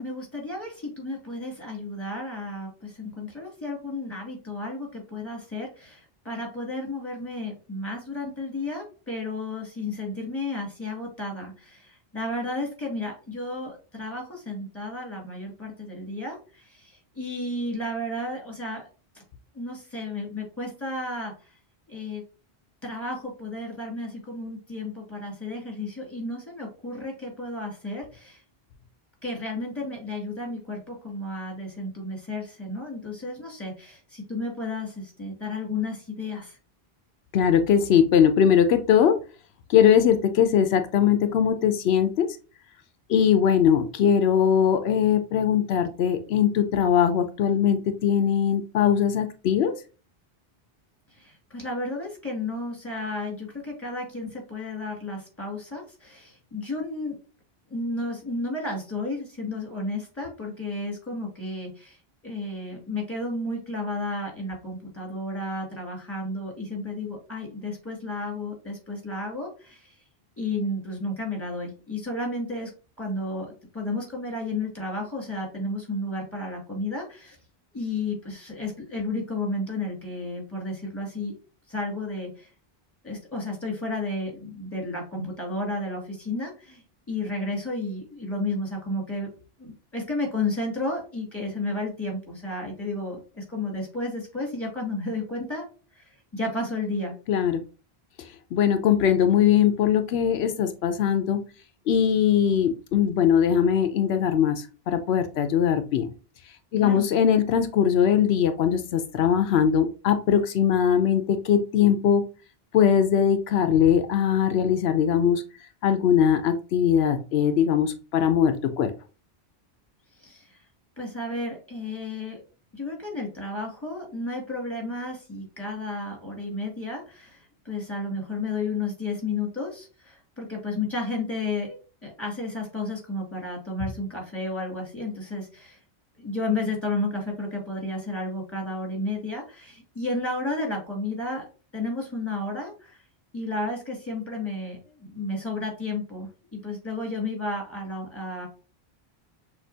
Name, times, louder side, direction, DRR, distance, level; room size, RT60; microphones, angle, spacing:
voice 1, 0.0-18.9 19.5-21.6 21.9-22.2 22.8-28.4 29.2-36.6 51.1-57.2 57.7-70.0 70.4-72.7 73.0-77.4 77.7-81.4 81.7-82.5 83.0-86.8 87.1-89.3 89.6-95.7 95.9-97.1 106.8-107.1 120.2-120.6 121.0-122.4 122.7-135.8 136.2-141.5 141.7-143.0 143.3-148.5, left 2 dB, 15° left, 0 dB, 2.1 m, -32 dB
voice 2, 37.3-39.1 39.7-42.3 43.1-49.7 97.3-97.6 98.5-101.4 101.9-106.1 106.7-112.2 112.7-115.4 115.8-118.9, left 8 dB, 85° left, 8 dB, 0.8 m, -21 dB
6.4 x 2.7 x 2.7 m, 0.35 s
omnidirectional pair, 1.0 m